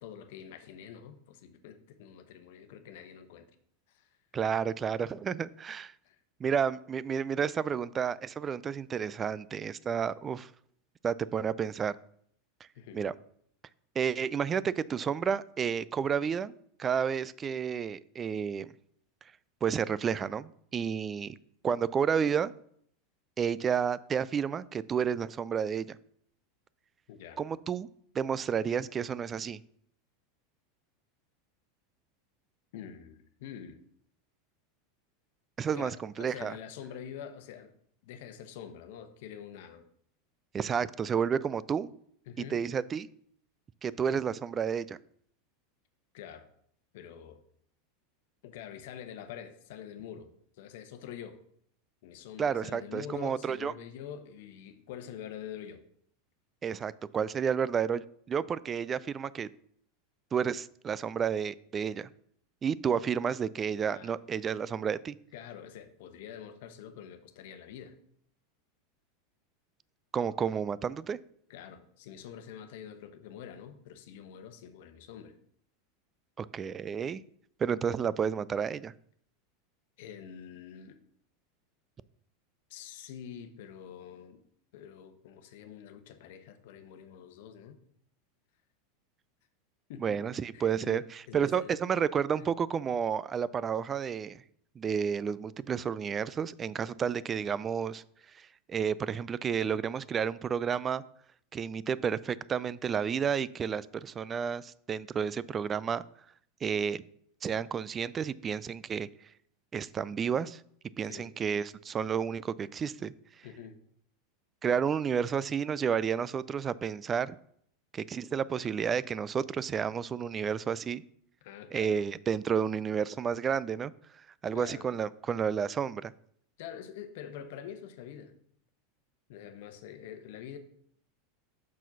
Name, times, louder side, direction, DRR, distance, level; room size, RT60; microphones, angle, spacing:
voice 1, 0.0-3.5 3.9-4.1 6.0-6.2 12.7-13.0 27.1-27.4 32.7-33.8 35.7-37.7 38.0-39.8 42.3-42.6 46.1-46.5 46.9-47.4 48.4-50.3 50.6-51.4 52.0-55.8 63.8-64.2 65.3-68.0 71.5-75.4 80.0-81.0 82.7-84.4 84.7-87.8 89.9-90.2 90.5-91.7 92.4-92.5 111.1-111.3 113.4-113.8 121.4-122.0 124.5-124.9 126.6-128.3 129.3-130.6, left 9 dB, 70° left, 9 dB, 0.9 m, -46 dB
voice 2, 4.3-5.9 6.4-10.5 11.0-12.0 12.9-13.1 14.0-16.5 16.8-18.7 19.6-21.4 21.6-22.5 23.4-26.0 27.4-27.9 28.1-29.6 35.6-36.6 40.5-41.9 42.5-43.1 43.8-45.0 52.4-53.7 56.6-59.5 60.3-62.1 62.6-65.2 70.1-71.2 76.4-77.2 77.6-78.9 90.0-94.4 94.8-98.0 98.3-101.0 101.5-106.0 106.6-107.0 107.4-109.1 109.7-110.6 111.0-113.1 114.6-117.4 117.9-121.0 121.7-123.9 124.4-126.1, right 7 dB, 25° right, 19 dB, 0.3 m, -31 dB
6.2 x 4.5 x 5.9 m, 0.66 s
hypercardioid pair, 105°, 0 cm